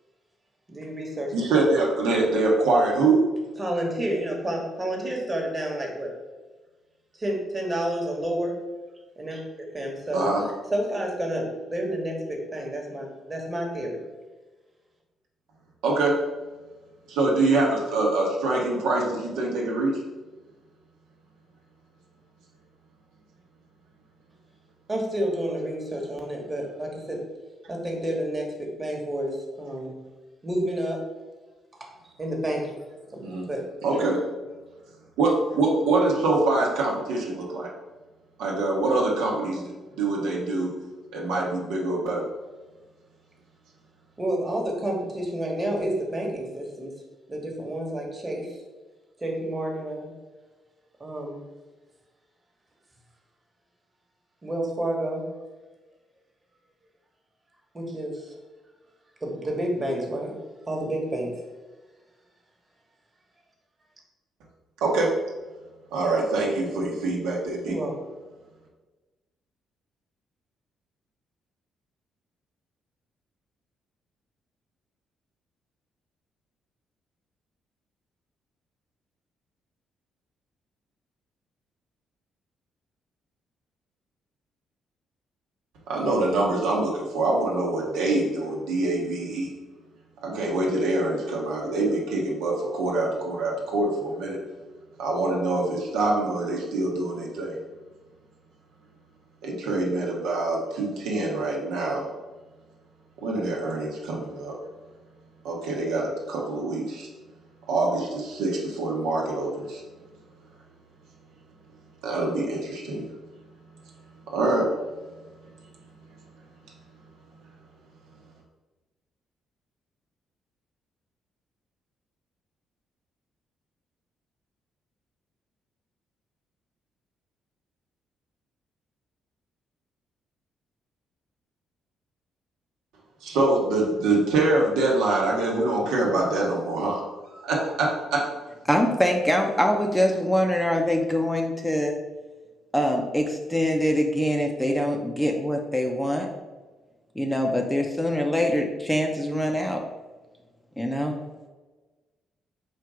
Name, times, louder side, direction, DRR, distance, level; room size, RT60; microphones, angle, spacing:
voice 1, 0.7-1.3 3.6-6.1 7.2-8.5 9.2-9.4 9.7-10.3 10.7-14.0 24.9-27.2 27.7-30.0 30.4-31.0 32.2-32.8 33.1-33.6 33.9-34.1 44.2-46.9 47.3-48.6 49.2-50.1 51.0-51.4 54.4-55.2 57.7-58.4 59.2-60.3 60.7-61.3 67.7-67.9, right 1 dB, 25° right, 0 dB, 1.2 m, -29 dB
voice 2, 1.3-3.2 10.1-10.4 15.8-16.2 17.1-20.0 33.2-33.5 33.8-34.2 35.2-37.7 38.4-40.7 41.1-42.2 64.8-65.1 65.9-67.8 85.9-89.5 90.2-94.4 95.0-97.5 99.4-102.1 103.2-104.5 105.4-107.1 107.7-109.8 112.0-113.0 114.3-114.7 133.2-137.0 137.3-138.2, right 2 dB, 90° right, -2 dB, 1.0 m, -25 dB
voice 3, 138.7-142.0 142.7-146.3 147.2-149.8 150.8-151.2, equal, 5° left, 2 dB, 0.5 m, -24 dB
4.4 x 2.4 x 4.8 m, 1.2 s
cardioid pair, 90°, 0 cm